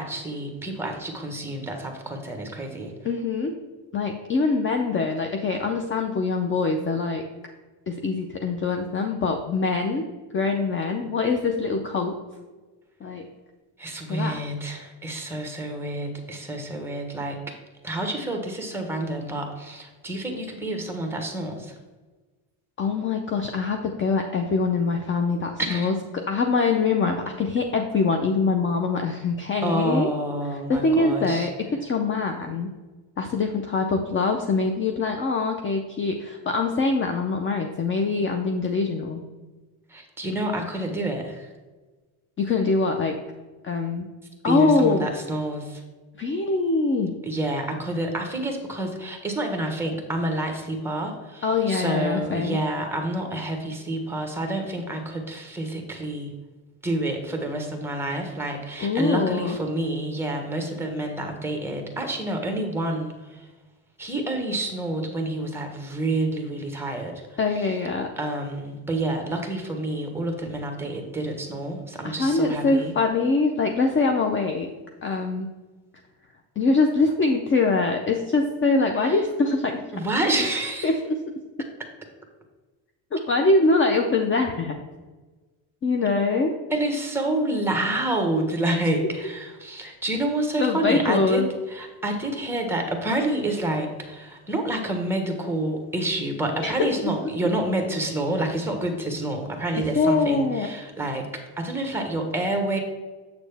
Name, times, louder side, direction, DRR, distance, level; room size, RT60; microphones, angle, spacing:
voice 1, 0.0-2.9 13.8-17.4 17.8-21.8 25.7-25.9 29.6-31.5 39.9-41.5 44.4-45.8 47.2-56.3 56.8-63.5 64.0-67.8 68.2-72.9 79.0-79.2 79.9-80.9 86.7-102.8, right 1 dB, 5° right, 3 dB, 1.2 m, -28 dB
voice 2, 3.0-3.5 3.9-7.2 7.9-10.0 10.3-12.2 13.0-13.3 14.1-14.4 22.8-30.1 30.7-32.7 33.2-39.2 42.4-43.2 43.6-44.1 44.4-45.1 46.2-47.2 51.4-52.6 58.8-59.6 67.4-68.1 72.0-74.7 75.0-75.5 76.6-79.8 80.8-81.2 83.1-84.8 85.8-86.5 89.0-89.1 90.6-91.5 96.6-97.1 100.0-100.7, left 3 dB, 25° left, 4 dB, 0.5 m, -23 dB
8.0 x 6.4 x 3.4 m, 1.3 s
cardioid pair, 130°, 46 cm